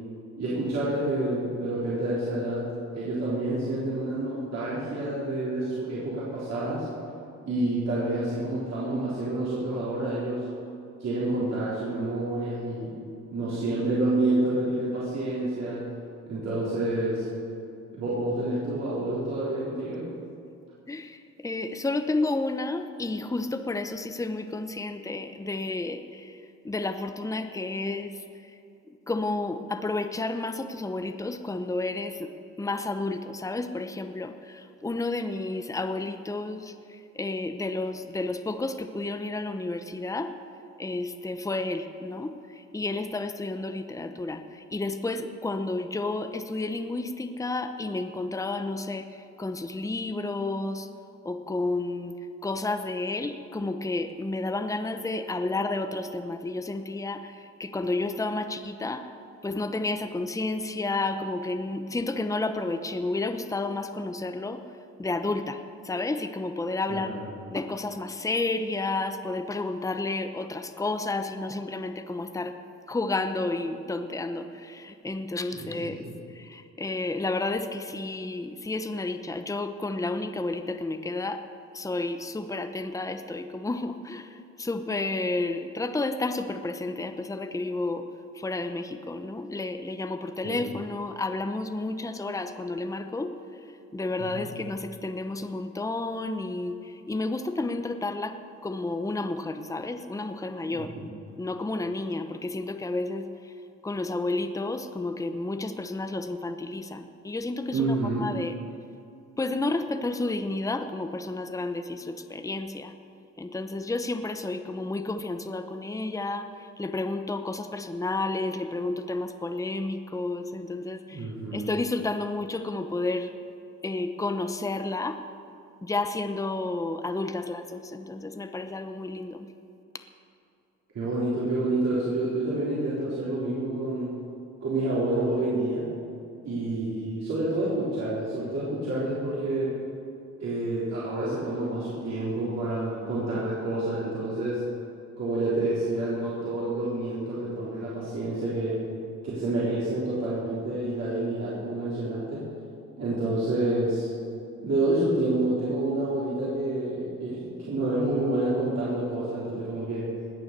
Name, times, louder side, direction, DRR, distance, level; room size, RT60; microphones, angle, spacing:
voice 1, 0.4-6.9 7.5-10.5 11.0-13.0 13.3-15.9 16.3-17.3 17.9-20.1 66.9-67.3 75.6-76.2 90.4-90.6 94.2-94.5 100.7-101.1 107.7-108.3 121.1-121.7 130.9-134.2 134.6-135.9 136.4-139.8 140.4-144.7 145.2-148.8 149.2-152.5 153.0-154.1 154.6-160.1, right 2 dB, 60° right, -9 dB, 3.9 m, -28 dB
voice 2, 20.9-26.4 26.6-28.1 29.1-32.3 32.6-40.3 40.8-49.0 49.4-50.9 51.2-52.1 52.4-59.0 59.4-64.6 65.0-67.1 67.5-72.6 72.9-76.0 76.3-81.4 81.7-88.0 88.3-93.3 93.9-98.4 98.6-100.9 101.4-103.3 103.8-108.5 109.4-112.9 113.4-116.5 116.8-123.3 123.8-125.2 125.8-129.5, left 2 dB, 10° left, 8 dB, 0.8 m, -31 dB
19.5 x 7.0 x 6.8 m, 2.5 s
cardioid pair, 90°, 30 cm